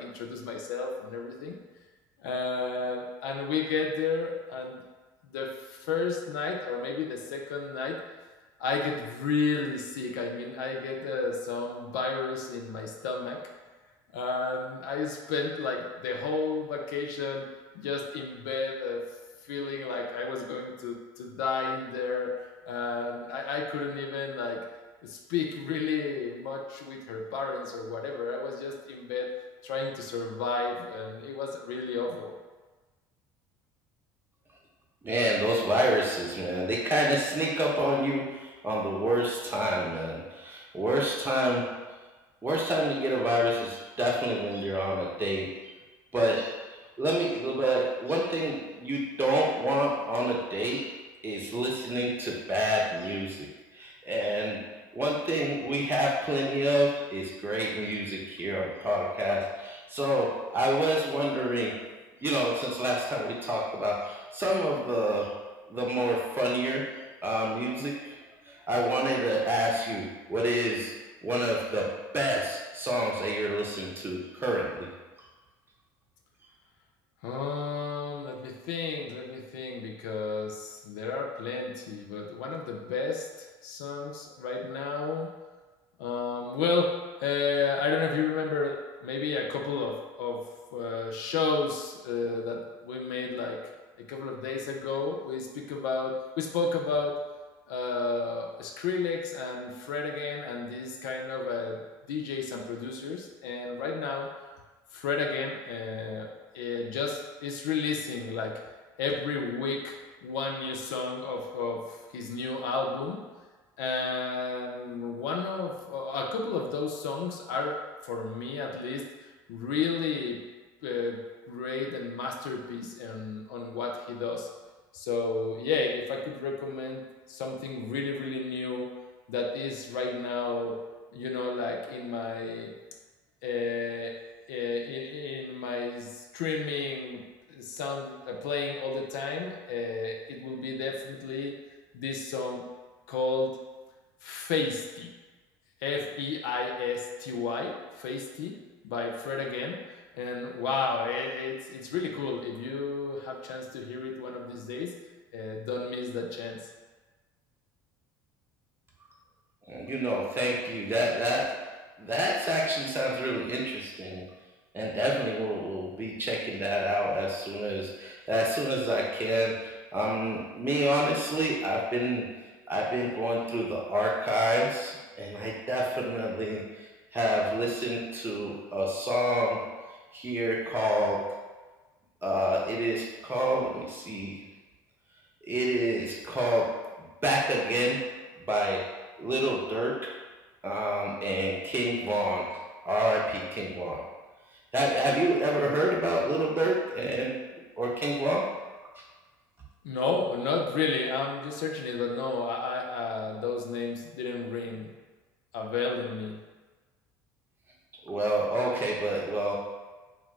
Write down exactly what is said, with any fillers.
introduce myself and everything. Uh, and we get there, and the first night, or maybe the second night, I get really sick. I mean, I get uh, some virus in my stomach. Um, I spent like the whole vacation just in bed, uh, feeling like I was going to, to die in there. Um, I, I couldn't even like speak really much with her parents or whatever. I was just in bed trying to survive, and it was really awful. Man, those viruses, man, they kind of sneak up on you on the worst time, man. Worst time, worst time to get a virus is definitely when you're on a date. But let me, but one thing you don't want on a date is listening to bad music. And one thing we have plenty of is great music here on the podcast. So I was wondering, you know, since last time we talked about some of the the more funnier uh, music, I wanted to ask you, what is one of the best songs that you're listening to currently? Um, let me think, let me think, because there are plenty, but one of the best songs right now, um, well, uh, I don't know if you remember maybe a couple of, of uh, shows uh, that we made like a couple of days ago. We speak about, we spoke about uh, Skrillex and Fred again and these kind of uh, D Js and producers, and right now Fred again uh, it just is releasing like every week one new song of, of his new album, and one of uh, a couple of those songs are, for me at least, really uh, great and masterpiece on, on what he does. So yeah, if I could recommend something really really new that is right now, you know, like in my uh, in, in my streaming sound uh, playing all the time, uh, it will be definitely this song called Feisty, F E I S T Y, Feisty by Fred again. And wow, it, it's, it's really cool. If you have chance to hear it one of these days, uh, don't miss that chance. You know, thank you. That that that actually sounds really interesting, and definitely we'll, we'll be checking that out as soon as as soon as I can. Um, me honestly, I've been I've been going through the archives, and I definitely have listened to a song here called uh, it is called let me see it is called Back Again by Little Durk um, and King Von, R I P King Von. Have, have you ever heard about Little Durk and or King Von? No, not really. I'm just searching it, but no, I, uh, those names didn't ring a bell in me. Well, okay, but well,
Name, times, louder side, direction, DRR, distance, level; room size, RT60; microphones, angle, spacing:
voice 1, 0.0-1.6 2.2-4.8 5.3-8.0 8.6-13.4 14.1-17.5 17.7-19.0 19.4-22.3 22.7-24.6 25.0-29.3 29.6-32.3 77.2-85.3 86.0-88.8 89.0-90.4 90.7-93.6 94.0-97.2 97.7-101.8 102.1-104.3 104.9-106.3 106.5-108.6 109.0-109.9 110.2-113.2 113.8-117.8 118.0-120.4 120.8-121.2 121.5-124.5 124.9-127.0 127.3-128.9 129.3-130.8 131.1-132.7 133.4-134.2 134.5-137.2 137.5-141.5 141.9-142.6 143.1-143.5 144.2-145.1 145.8-148.6 148.8-154.9 155.3-156.6 199.8-204.9 205.5-206.4, left 4 dB, 65° left, 1 dB, 0.4 m, -32 dB
voice 2, 35.0-41.6 42.4-45.7 46.1-53.5 53.7-54.6 54.9-61.7 62.2-65.3 65.7-66.8 67.2-68.2 68.4-70.0 70.3-70.9 71.2-71.8 72.1-74.9 159.7-161.6 162.0-164.3 164.7-172.3 172.7-179.6 180.1-181.2 182.2-184.3 185.4-186.7 187.2-188.0 188.4-188.8 189.2-189.9 190.6-192.5 192.8-194.0 194.7-197.3 197.8-198.4 199.0-199.1 208.1-209.5, right 1 dB, 20° right, -3 dB, 0.8 m, -28 dB
2.4 x 2.2 x 3.7 m, 1.3 s
figure-of-eight pair, 60°, 11 cm